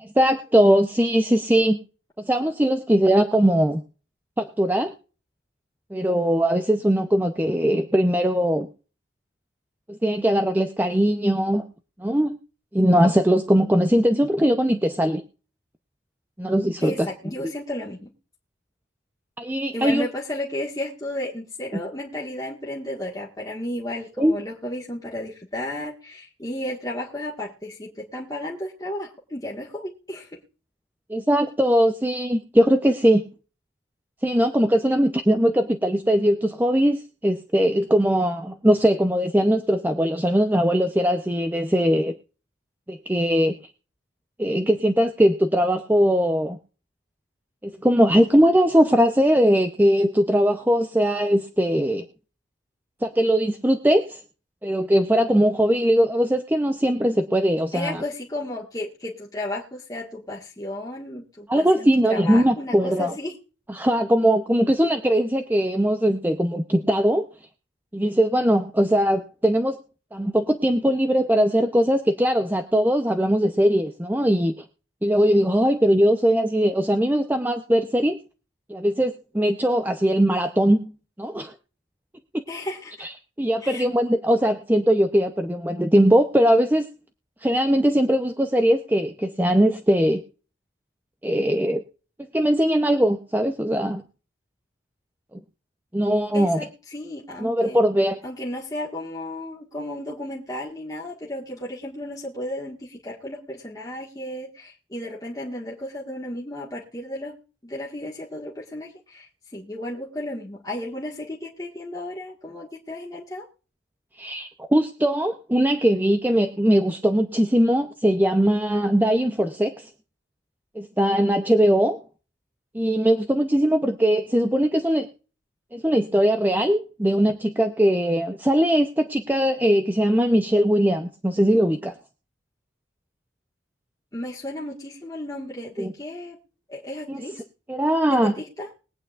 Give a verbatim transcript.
Exacto, sí, sí, sí. O sea, uno sí los quisiera como facturar, pero a veces uno como que primero pues tiene que agarrarles cariño, ¿no? Y no hacerlos como con esa intención porque luego ni te sale, no los disfrutas. Exacto, yo siento lo mismo. Hay, Igual hay me un- pasa lo que decías tú de cero mentalidad emprendedora. Para mí igual como los hobbies son para disfrutar y el trabajo es aparte. Si te están pagando es trabajo, ya no es hobby. Exacto, sí, yo creo que sí. Sí, ¿no? Como que es una mentalidad muy capitalista decir tus hobbies, este, como, no sé, como decían nuestros abuelos, al menos mi abuelo sí era así, de ese, de que, eh, que sientas que tu trabajo es como, ay, ¿cómo era esa frase de que tu trabajo sea, este, o sea, que lo disfrutes, pero que fuera como un hobby? Y le digo, o sea, es que no siempre se puede, o Era algo sea, así como que, que tu trabajo sea tu pasión, tu algo pasión así, tu ¿no? Ya no me trabajo, una cosa acuerdo. así. Ajá, como, como que es una creencia que hemos, este, como quitado. Y dices, bueno, o sea, tenemos tan poco tiempo libre para hacer cosas que, claro, o sea, todos hablamos de series, ¿no? Y, y luego yo digo, ay, pero yo soy así de, o sea, a mí me gusta más ver series y a veces me echo así el maratón, ¿no? Y ya perdí un buen de, o sea, siento yo que ya perdí un buen de tiempo, pero a veces, generalmente siempre busco series que, que sean, este, eh, pues que me enseñen algo, ¿sabes? O sea, no, Exacto, sí, no ver aunque, por ver. aunque no sea como, como un documental ni nada, pero que por ejemplo uno se puede identificar con los personajes y de repente entender cosas de uno mismo a partir de los, de las vivencias de otro personaje. Sí, yo igual busco lo mismo. ¿Hay alguna serie que estés viendo ahora como que estés enganchado? Justo una que vi que me, me gustó muchísimo se llama Dying for Sex, está en H B O y me gustó muchísimo porque se supone que es una, es una historia real de una chica que sale esta chica eh, que se llama Michelle Williams, no sé si lo ubicas. Me suena muchísimo el nombre. ¿De Sí. qué? ¿E- ¿Es Es- actriz? Era, ¿Deportista?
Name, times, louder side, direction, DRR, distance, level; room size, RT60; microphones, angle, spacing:
voice 1, 0.0-1.8 2.2-3.8 4.4-4.9 5.9-8.7 9.9-11.6 12.0-12.4 12.7-15.2 16.4-17.1 19.4-20.1 24.2-24.3 31.1-33.2 34.2-42.1 42.9-43.6 44.4-46.6 47.6-52.0 53.0-54.2 54.6-58.0 61.5-63.1 63.7-67.2 67.9-69.8 70.1-74.5 75.0-78.2 78.7-80.8 81.2-81.5 83.0-83.1 83.4-86.9 87.4-90.2 91.2-91.8 92.3-94.0 95.3-95.4 95.9-96.6 97.4-98.2 114.2-119.9 120.8-122.0 122.7-125.1 125.7-131.9 135.8-135.9 137.1-137.2 137.7-138.3, equal, 10° right, 6 dB, 0.7 m, -20 dB
voice 2, 16.8-18.1 19.7-30.4 57.7-63.3 82.5-83.1 83.6-83.8 96.3-97.8 98.2-107.3 107.6-113.5 134.1-136.4 136.7-137.4 138.1-138.7, left 1 dB, 20° left, -4 dB, 1.6 m, -33 dB
21.5 x 8.8 x 2.5 m, 0.36 s
head